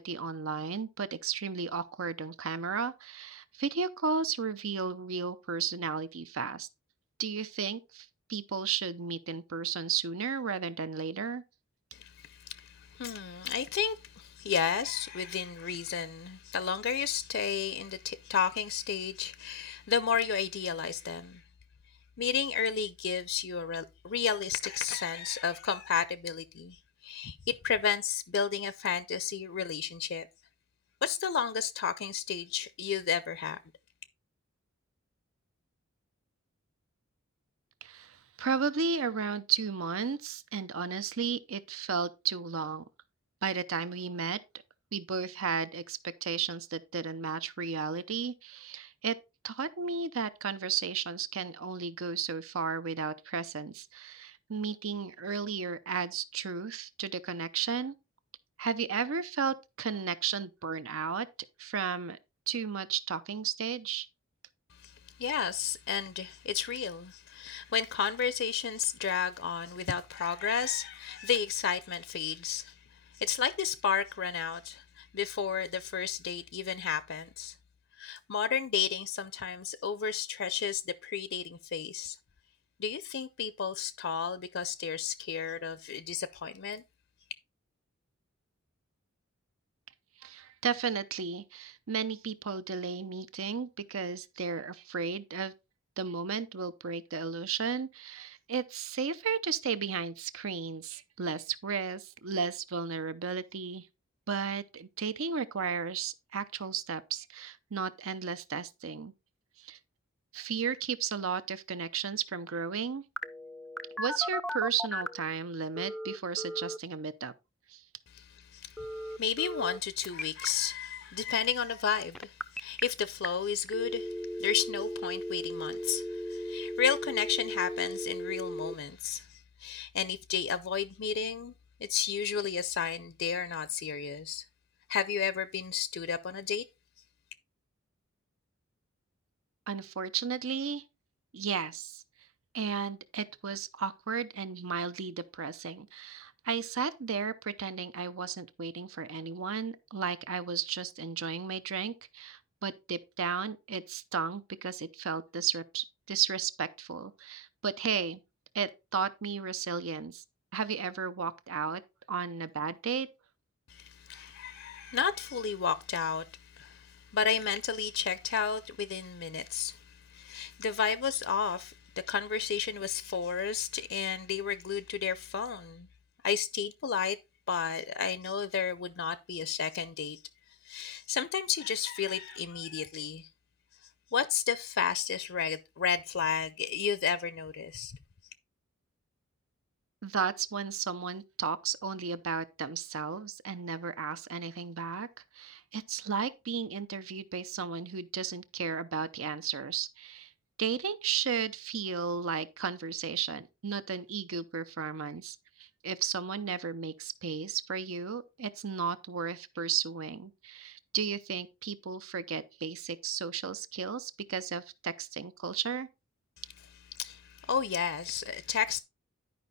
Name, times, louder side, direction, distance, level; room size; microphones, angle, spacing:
voice 1, 0.0-6.7 7.2-11.4 37.8-42.8 43.4-44.4 44.9-49.2 49.4-57.9 58.6-61.3 61.6-62.2 62.5-64.1 90.2-95.5 96.0-103.9 104.3-109.1 109.6-109.8 110.3-113.0 114.0-117.3 117.7-117.8 139.7-140.8 141.3-142.0 142.5-158.2 158.5-160.2 160.5-161.8 162.1-163.1 190.0-195.1 195.3-200.3 200.6-215.9, right 6 dB, 75° right, 0.7 m, -34 dB
voice 2, 11.9-21.4 22.2-30.3 31.0-33.6 64.7-64.9 65.2-72.7 73.1-77.5 78.0-82.2 82.8-86.8 118.1-131.5 131.9-134.4 134.9-136.6 163.7-171.8 172.1-175.9 176.2-177.2 177.5-180.2 180.6-183.3 184.1-187.9 217.0-218.8, left 7 dB, 60° left, 0.5 m, -32 dB
Telephone, 113.2-115.2 115.8-116.8 118.8-119.8 120.0-120.5 122.1-122.8 123.2-123.3 123.7-128.7, equal, ahead, 0.4 m, -37 dB
11.0 x 5.2 x 4.0 m
head